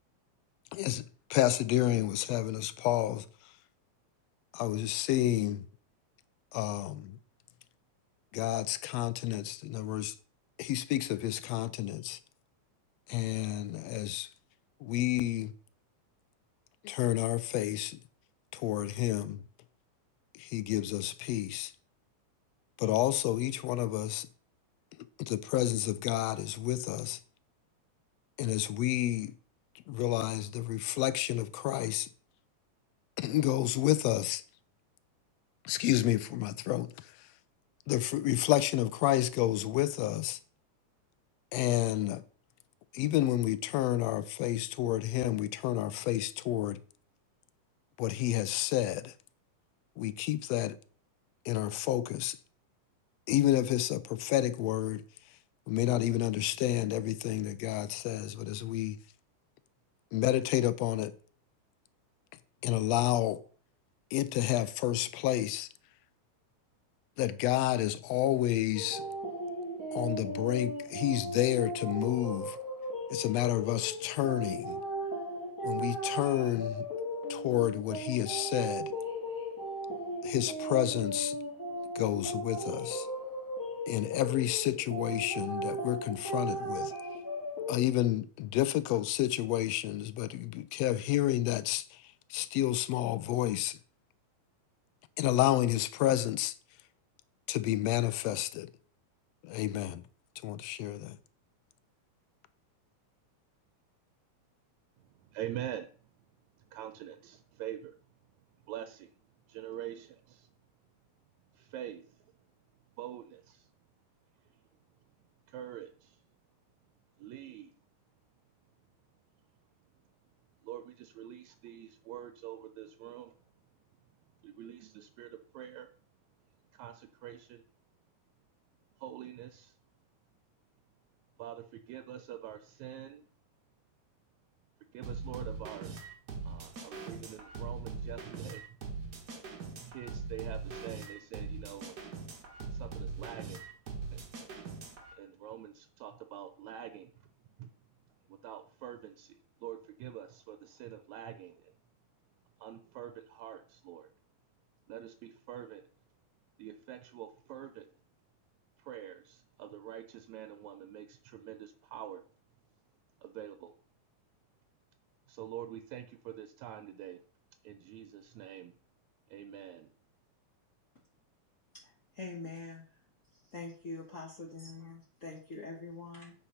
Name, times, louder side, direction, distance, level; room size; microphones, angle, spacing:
voice 1, 0.7-3.5 4.5-5.7 6.5-7.2 8.3-10.2 10.6-12.2 13.1-14.3 14.8-15.5 16.8-18.0 18.5-19.4 20.3-21.7 22.8-24.3 25.2-27.2 28.4-29.3 29.7-32.1 33.2-34.4 35.6-37.3 37.9-40.4 41.5-42.2 42.9-46.8 48.0-49.1 50.0-50.8 51.4-52.4 53.3-55.0 55.7-59.0 60.1-61.1 62.6-63.4 64.1-65.7 67.2-69.1 69.9-72.6 73.1-74.8 75.6-76.9 77.3-78.9 80.2-81.4 81.9-83.1 83.9-86.9 87.7-93.8 95.2-96.5 97.5-98.7 99.4-100.0 100.4-101.2, left 14 dB, 80° left, 1.5 m, -30 dB
sound 1, 68.7-87.8, equal, 15° left, 0.8 m, -37 dB
voice 2, 105.0-105.9 106.6-108.0 108.6-109.1 109.5-110.5 111.5-112.3 113.0-113.7 115.5-116.2 117.2-117.7 120.6-123.3 124.4-125.9 126.7-127.6 129.0-129.7 131.4-133.2 134.9-136.0 136.4-138.8 139.8-142.0 142.7-143.6 144.1-144.2 145.1-147.1 147.6-147.7 148.3-151.7 152.6-154.1 154.9-155.8 156.6-157.9 158.8-162.2 163.2-163.7 165.3-167.2 167.6-168.7 169.3-169.9, right 11 dB, 75° right, 1.9 m, -45 dB
sound 2, 135.0-145.1, right 4 dB, 50° right, 1.2 m, -41 dB
voice 3, 172.1-172.8 173.5-176.3, left 3 dB, 55° left, 0.9 m, -44 dB
8.9 x 4.6 x 5.6 m
omnidirectional pair, 3.5 m